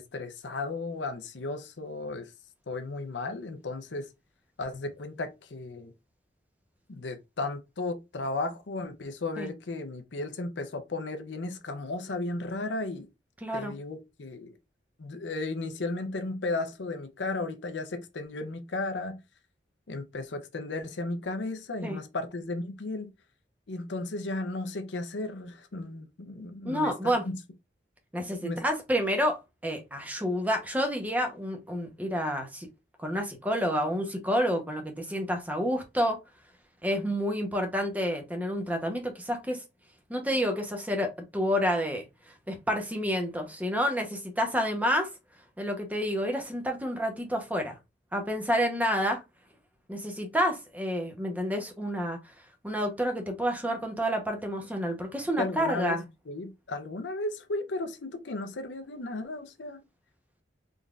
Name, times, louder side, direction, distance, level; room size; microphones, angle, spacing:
voice 1, 0.0-2.3 2.7-4.1 4.6-5.9 6.9-13.1 13.5-14.5 15.0-19.2 19.9-23.1 23.7-27.4 28.4-28.6 55.4-59.8, left 2 dB, 90° left, 0.7 m, -35 dB
voice 2, 13.4-13.7 21.8-22.0 26.6-27.3 28.1-32.7 33.0-36.2 36.8-39.6 40.1-42.0 42.5-45.1 45.6-47.8 48.1-49.2 49.9-52.2 52.6-56.0, equal, 10° right, 0.8 m, -29 dB
4.0 x 3.4 x 2.4 m
head